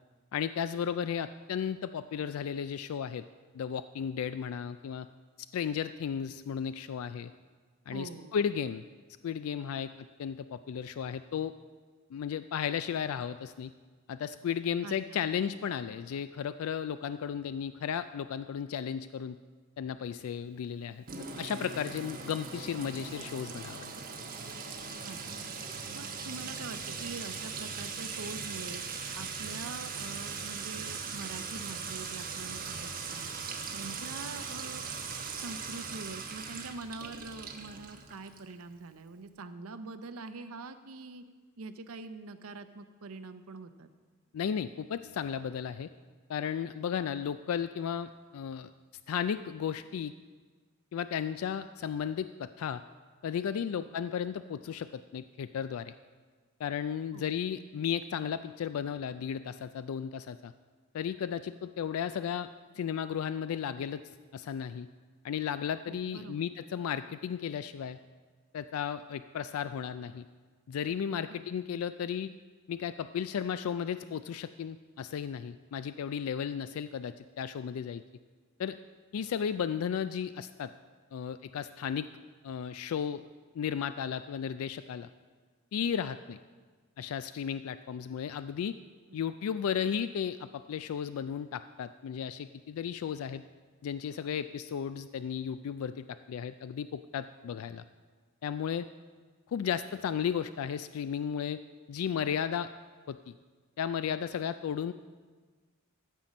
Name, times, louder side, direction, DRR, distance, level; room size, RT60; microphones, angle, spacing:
voice 1, 0.3-3.2 3.5-5.1 5.5-7.3 7.9-8.8 9.2-9.9 10.2-11.5 12.1-13.7 14.1-19.4 19.8-21.0 21.4-23.9 44.3-45.9 46.3-48.7 49.1-50.1 50.9-52.8 53.2-55.9 56.6-60.5 60.9-62.5 62.8-64.0 64.3-64.9 65.2-68.0 68.5-70.2 70.7-72.3 72.7-78.0 78.6-78.8 79.1-80.7 81.1-82.1 82.4-83.2 83.5-85.1 85.7-86.4 87.0-88.7 89.1-93.4 93.8-97.8 98.4-98.9 99.5-101.6 101.9-102.7 103.1-103.3 103.8-104.9, left 8 dB, 75° left, 12 dB, 0.3 m, -34 dB
voice 2, 7.9-8.4 14.8-15.2 25.0-34.9 35.3-41.2 41.6-43.9 53.8-53.9 57.1-57.3 65.9-66.5 71.3-71.4 89.1-89.2, right 3 dB, 85° right, 9 dB, 0.7 m, -45 dB
Sink (filling or washing) / Trickle dribble / Fill (with liquid), 21.1-38.5, right 5 dB, 40° right, 1.1 m, -40 dB
13.5 x 7.4 x 5.2 m, 1.5 s
head